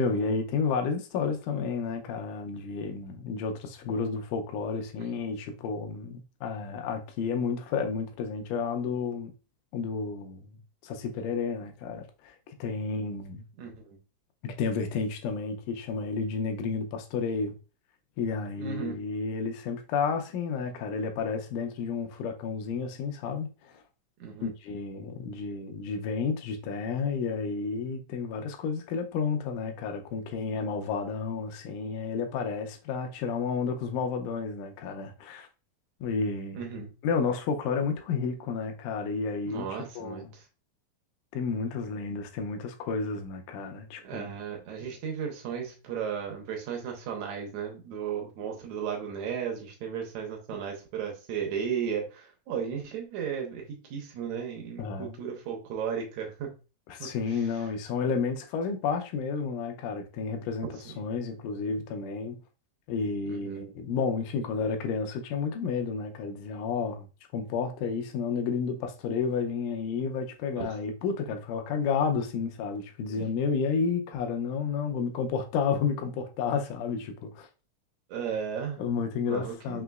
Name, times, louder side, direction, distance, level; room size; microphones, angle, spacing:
voice 1, 0.0-9.3 9.7-10.6 10.8-13.4 14.4-17.5 18.2-23.8 24.4-35.5 36.0-36.7 37.0-40.3 41.3-44.3 54.8-55.2 56.9-62.4 62.9-67.1 67.3-77.5 78.8-79.8, left 5 dB, 80° left, 1.9 m, -31 dB
voice 2, 13.6-14.0 18.6-19.0 24.2-24.5 36.5-36.9 39.5-40.3 44.0-56.5 57.0-57.1 60.9-61.0 63.3-63.6 70.6-70.7 73.2-73.3 78.1-78.9 79.3-79.8, right 7 dB, 70° right, 1.8 m, -35 dB
5.7 x 2.9 x 2.3 m
omnidirectional pair, 4.1 m